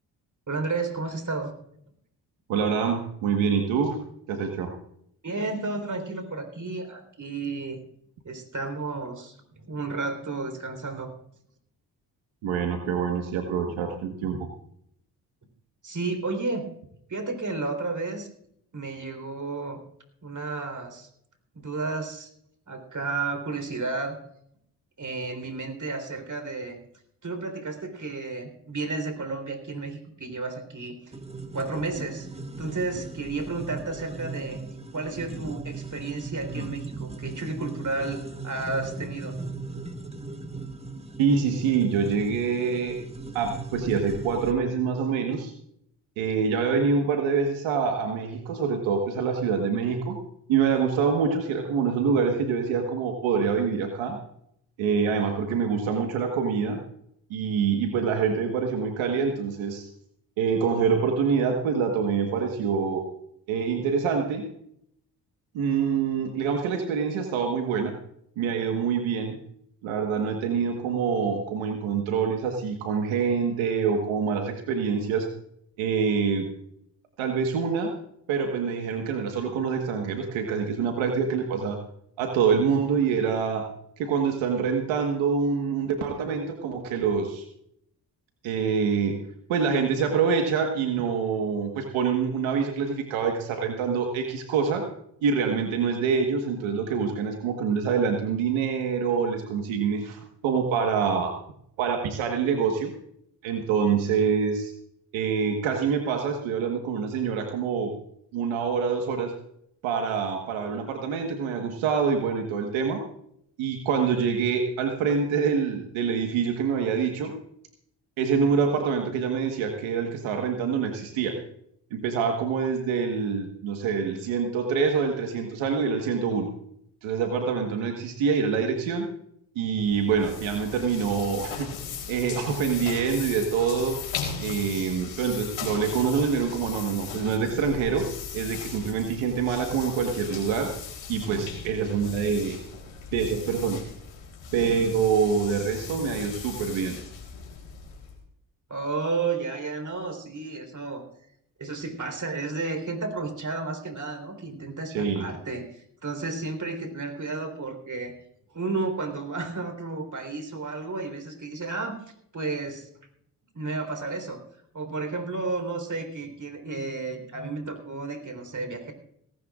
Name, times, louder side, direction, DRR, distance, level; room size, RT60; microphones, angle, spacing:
voice 1, 0.5-1.5 5.2-7.8 8.2-11.1 15.8-16.7 17.1-18.3 18.7-19.8 20.2-21.1 21.5-22.3 22.7-24.2 25.0-26.8 27.2-31.1 31.5-32.3 32.6-34.6 34.9-39.4 148.7-151.0 151.6-158.2 158.5-162.1 162.3-162.9 163.5-164.4 164.7-168.9, right 3 dB, 40° right, 6 dB, 3.9 m, -32 dB
voice 2, 2.5-4.0 4.3-4.7 12.4-14.5 41.2-43.0 43.3-45.5 46.2-50.2 50.5-54.2 54.8-56.8 57.3-59.9 60.4-63.0 63.5-64.4 65.5-67.9 68.4-69.4 69.8-75.3 75.8-76.5 77.2-77.9 78.3-81.8 82.2-83.6 84.0-87.4 88.4-89.2 89.5-94.8 95.2-101.4 101.8-102.9 103.4-104.7 105.1-107.9 108.3-109.4 109.8-113.0 113.6-117.3 118.2-121.4 121.9-126.5 127.0-129.1 129.5-131.7 132.1-134.0 134.4-138.1 138.3-140.7 141.1-142.6 143.1-143.8 144.5-147.0 154.9-155.2, right 6 dB, 80° right, 3 dB, 1.5 m, -25 dB
sound 1, 31.1-44.5, right 3 dB, 15° right, 1.8 m, -38 dB
sound 2, 129.7-148.2, left 6 dB, 80° left, 3.7 m, -38 dB
18.0 x 17.0 x 2.5 m, 0.71 s
hypercardioid pair, 50°, 47 cm